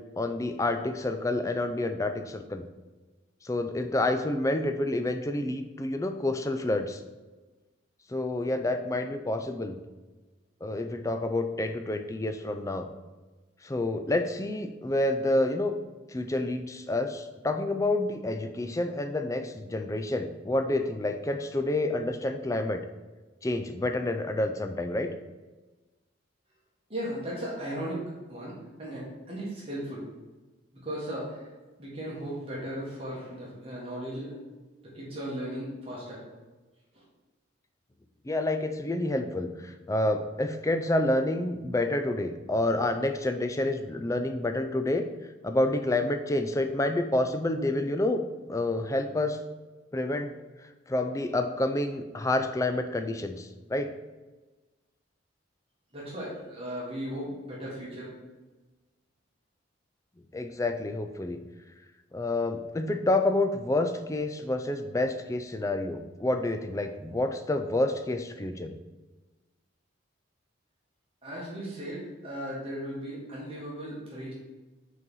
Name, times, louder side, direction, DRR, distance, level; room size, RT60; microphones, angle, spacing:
voice 1, 0.2-2.7 3.4-7.0 8.1-9.8 10.6-12.9 13.6-15.8 16.1-22.9 23.4-25.1 38.3-45.1 45.4-48.2 48.5-49.4 49.9-50.3 50.9-53.9 60.3-61.4 62.1-68.7, left 2 dB, 15° left, 7 dB, 0.3 m, -28 dB
voice 2, 26.9-28.0 28.3-30.0 30.8-31.5 31.8-34.3 34.9-36.2 36.9-37.0 55.9-58.1 71.2-74.3, equal, 30° right, -5 dB, 1.5 m, -36 dB
5.4 x 4.0 x 5.4 m, 1.2 s
head